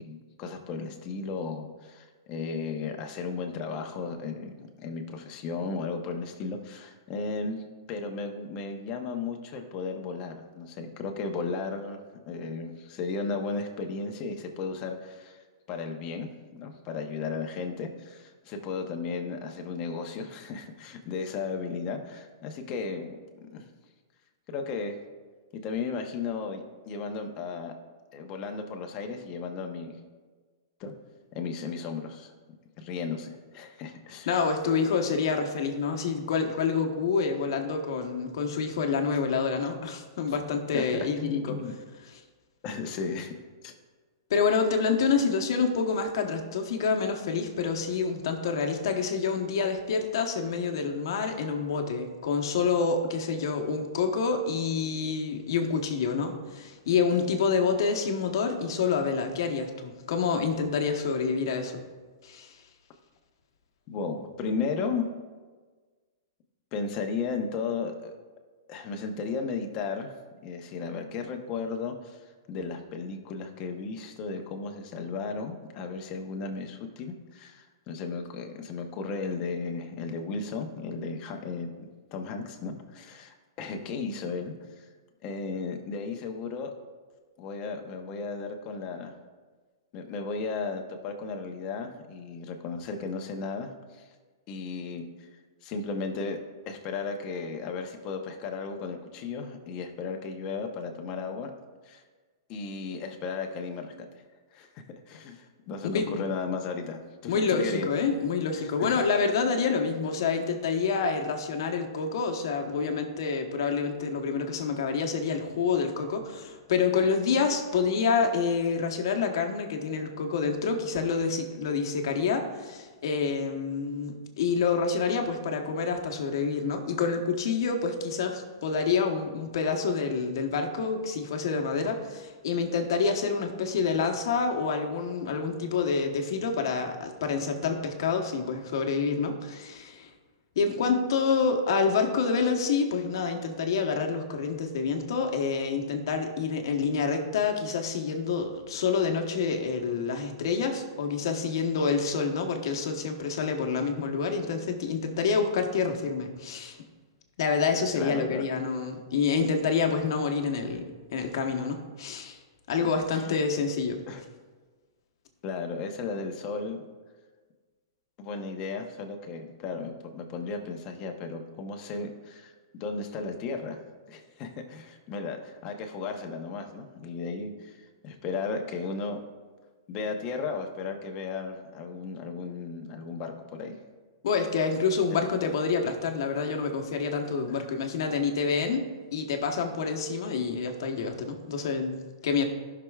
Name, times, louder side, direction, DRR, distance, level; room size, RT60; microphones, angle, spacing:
voice 1, 0.0-12.0 12.3-15.4 15.7-23.2 23.5-23.6 24.5-25.0 25.5-27.7 28.1-30.0 30.8-30.9 31.3-32.3 32.8-34.4 39.6-39.7 40.7-41.7 42.6-43.3 43.6-43.7 63.9-65.1 66.7-68.1 68.7-72.2 72.5-84.5 85.2-86.7 87.4-89.2 89.9-94.1 94.5-95.3 95.6-96.4 96.7-101.5 101.8-102.0 102.5-104.1 104.5-104.7 105.1-107.9 108.5-108.7 157.9-158.5 163.1-163.4 164.1-164.2 165.4-166.8 168.2-173.8 174.1-177.8 178.0-179.2 179.9-183.7 187.5-187.7, left 4 dB, 30° left, 4 dB, 0.9 m, -35 dB
voice 2, 34.3-41.6 42.1-42.2 44.3-61.8 62.2-62.6 105.9-106.2 107.3-140.1 140.6-156.8 157.4-160.8 161.1-162.4 162.7-164.0 184.2-192.4, left 5 dB, 65° left, 4 dB, 1.0 m, -27 dB
14.5 x 5.9 x 2.4 m, 1.4 s
hypercardioid pair, 155°, 2 cm